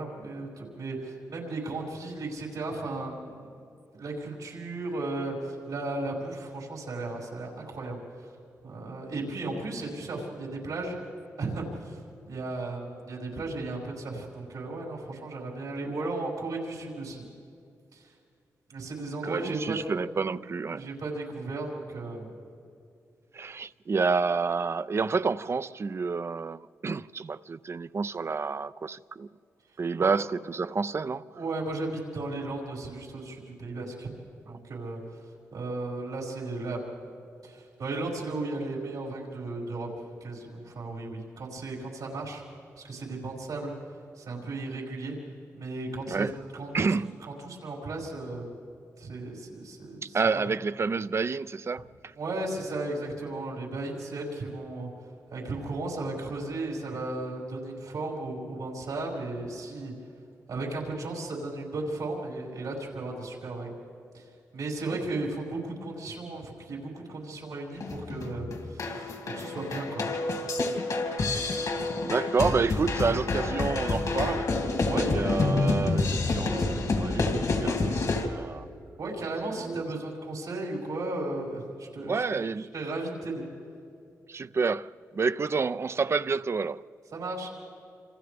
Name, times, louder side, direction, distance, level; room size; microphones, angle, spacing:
voice 1, 0.0-3.6 3.9-8.0 8.6-10.9 11.4-12.0 12.3-17.2 17.9-18.1 18.7-19.8 20.7-22.4 30.0-30.1 31.3-34.1 34.5-35.0 35.5-37.1 37.4-39.9 40.2-42.4 42.8-43.7 44.2-45.2 45.5-46.9 47.4-48.5 49.0-50.2 52.2-54.9 55.3-59.9 60.5-63.7 64.1-64.2 64.5-70.1 74.8-75.1 75.8-75.9 79.0-82.4 82.7-83.4 87.1-87.5, right 2 dB, 85° right, 5.1 m, -35 dB
voice 2, 19.2-20.9 23.3-29.3 29.8-31.3 46.1-46.4 46.7-47.2 50.0-52.1 64.9-65.2 71.2-78.7 79.5-79.8 82.1-82.7 84.3-86.8, right 4 dB, 45° right, 0.4 m, -29 dB
Drum Chamber Binaural, 67.8-78.3, left 3 dB, 75° left, 2.6 m, -28 dB
28.0 x 27.0 x 3.5 m
cardioid pair, 55°, 6 cm